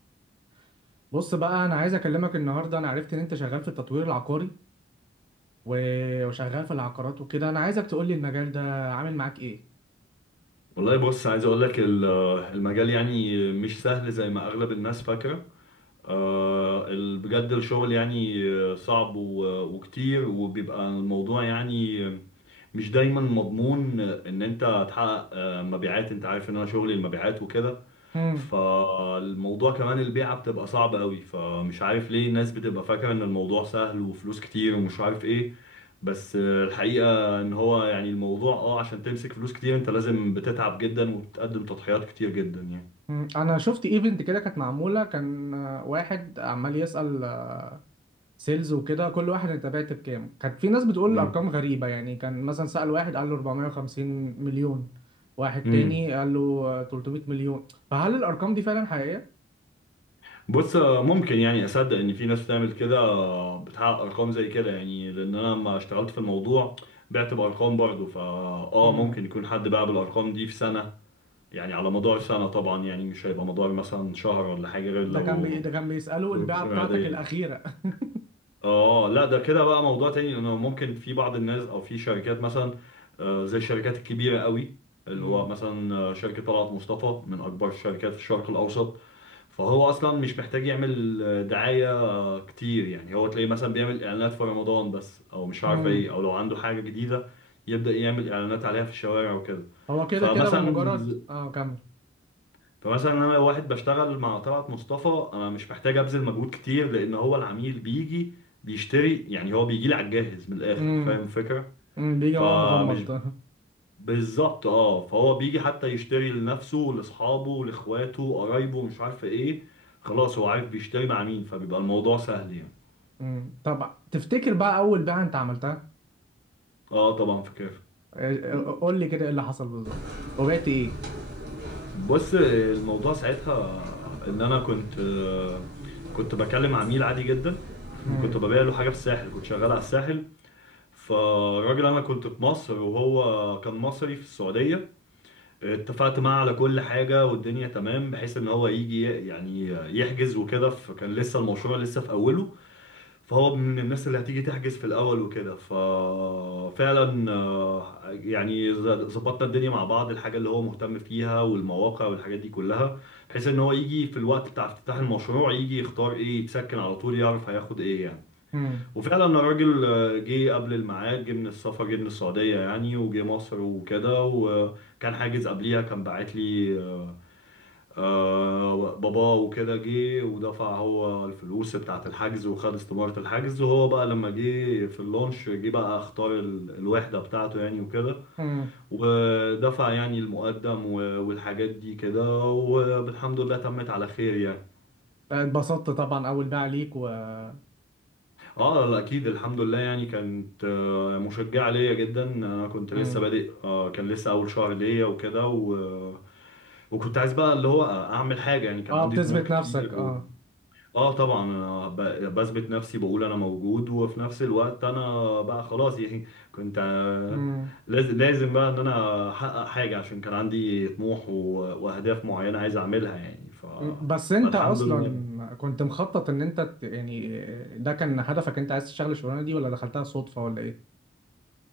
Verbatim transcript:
بص بقى، انا عايز اكلمك النهارده. انا عرفت ان انت شغال في التطوير العقاري و- وشغال في العقارات وكده. انا عايزك تقول لي المجال ده عامل معاك ايه؟ والله بص عايز اقول لك ال- المجال يعني مش سهل زي ما اغلب الناس فاكره. آه، ال- بجد الشغل يعني صعب و- وكتير، وبيبقى الموضوع يعني مش دايما مضمون ان انت تحقق آه، مبيعات. انت عارف ان انا شغلي المبيعات وكده. امم فالموضوع كمان البيعة بتبقى صعبة قوي، فمش عارف ليه الناس بتبقى فاكرة ان الموضوع سهل وفلوس كتير ومش عارف ايه. بس آه، الحقيقة ان هو يعني الموضوع اه عشان تمسك فلوس كتير انت لازم بتتعب جدا وبتقدم تضحيات كتير جدا يعني. انا شفت ايفنت كده كانت معموله، كان آه، واحد عمال يسأل آه، سيلز وكده، كل واحد انت بعت بكام. كانت في ناس بتقول مم. ارقام غريبه، يعني كان مثلا سأل واحد قال له اربعمائة وخمسين مليون، واحد مم. تاني قال له آه، تلتمية مليون. فهل الارقام دي فعلا حقيقيه؟ بص آه، ممكن يعني اصدق ان في ناس بتعمل كده، آه، بتحقق ارقام زي كده يعني، لان انا لما اشتغلت في الموضوع بعت بارقام برضه، فا اه ممكن يكون حد باع بالارقام دي في سنة. يعني على مدار سنة طبعا، يعني مش هيبقى مدار مثلا شهر ولا حاجة غير ده كان بي... لو ده كان بيسأله ظروف البيعه شوية بتاعتك عادية. الاخيره. اه لا ده كده بقى موضوع تاني، لانه ممكن في بعض الناس او في شركات مثلا آه، زي الشركات الكبيرة قوي، اللي هو امم مثلا آه، شركة طلعت مصطفى من اكبر الشركات في الشرق الاوسط. فهو اصلا مش محتاج يعمل آه، دعاية آه، كتير، يعني هو تلاقيه مثلا بيعمل اعلانات في رمضان بس، او مش عارف ايه، او لو عنده حاجة جديدة يبدأ يعمل اعلانات عليها في الشوارع وكده. هو كده كده بمجرد فمثلا اه كمل. فمثلا انا لو واحد بشتغل مع طلعت مصطفى انا مش محتاج ابذل مجهود كتير، لان هو العميل بيجي بيشتري، يعني هو بيجي لي على الجاهز من الاخر، فاهم امم الفكره؟ امم بيجي وهو فمش مغمض. بالظبط اه، فهو بيجي حتى يشتري لنفسه لاصحابه لاخواته قرايبه مش عارف ايه. خلاص هو عارف بيشتري مع مين، فبيبقى الموضوع سهل يعني. امم طب تفتكر بقى اول بيعه انت عملتها؟ اه طبعا فاكر. آه، قول لي كده ايه اللي حصل بالظبط، وبعت ايه؟ بص الموضوع ساعتها ان انا كنت كنت بكلم عميل عادي جدا، كنت امم ببيع له حاجه في الساحل، كنت شغال على الساحل. فالراجل انا كنت في مصر وهو كان مصري في السعوديه. اتفقت معاه على كل حاجه والدنيا تمام، بحيث ان هو يجي يعني يحجز وكده، فكان لسه المشروع لسه في اوله. فهو من الناس اللي هتيجي تحجز في الاول وكده، ففعلا آه، يعني ظبطنا الدنيا مع بعض، الحاجه اللي هو مهتم فيها والمواقع والحاجات دي كلها، بحيث ان هو يجي في الوقت بتاع افتتاح المشروع يجي يختار ايه يتسكن على طول، يعرف هياخد ايه يعني. امم وفعلا الراجل آه، جه قبل الميعاد، جه من السفر، جه من السعوديه يعني، وجه مصر وكده، وكان حاجز قبليها، كان باعت لي آه، آه باباه وكده، جه ودفع هو الفلوس بتاعت الحجز وخد استمارة الحجز، وهو بقى لما جه في اللونش جه بقى اختار ال- الوحدة بتاعته يعني وكده، امم ودفع يعني المقدم و- والحاجات دي كده، والحمد لله تمت على خير يعني. اتبسطت طبعا اول بيعه ليك و اه لا اكيد الحمد لله يعني، كانت آه، مشجعة ليا جدا. انا كنت لسه امم بادئ، آه، كان لسه اول شهر ليا وكده و... وكنت عايز بقى اللي هو اعمل حاجة يعني، كان اه عندي طموح بتثبت نفسك، كتير. اه. اه طبعا انا ب- بثبت نفسي، بقول انا موجود، وفي نفس الوقت انا بقى خلاص يعني كنت آه، امم لازم لازم بقى ان انا احقق حاجة، عشان كان عندي طموح و- واهداف معينة عايز اعملها يعني ف... بس انت فالحمد لله. اصلا كنت مخطط ان انت ت- يعني ده كان هدفك، انت عايز تشتغل الشغلانه دي ولا دخلتها صدفه ولا ايه؟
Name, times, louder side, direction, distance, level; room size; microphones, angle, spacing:
voice 1, 1.1-4.5 5.7-9.6 28.1-28.5 43.1-47.8 48.4-54.9 55.4-57.6 57.9-59.2 68.8-69.2 75.0-78.2 85.2-85.5 95.7-96.0 99.9-101.0 101.3-101.8 110.8-111.2 112.0-113.3 123.2-125.8 128.1-130.0 130.4-130.9 138.1-138.4 168.5-168.9 188.4-188.7 195.3-197.6 202.9-203.2 208.9-210.3 217.3-217.7 223.8-230.7, right 1 dB, 25° right, 0.8 m, -27 dB
voice 2, 10.8-15.4 16.0-22.2 22.5-27.8 28.5-42.8 51.1-51.2 55.6-55.9 60.2-66.7 67.1-70.9 71.5-75.6 76.3-77.2 78.6-84.7 85.1-88.9 89.2-95.1 95.3-97.2 97.7-99.6 100.2-101.2 102.8-108.3 108.6-111.6 112.4-113.1 114.0-119.6 120.0-122.7 126.9-127.8 131.9-137.6 138.0-140.2 141.0-144.8 145.6-168.2 168.9-174.7 175.0-177.1 177.9-188.2 188.9-194.6 198.4-209.4 209.6-210.2 210.9-217.4 217.7-224.0 224.4-225.2, left 2 dB, 85° left, 1.6 m, -26 dB
sound 1, 129.8-139.9, right 1 dB, 70° right, 3.7 m, -38 dB
10.0 x 3.9 x 5.9 m
head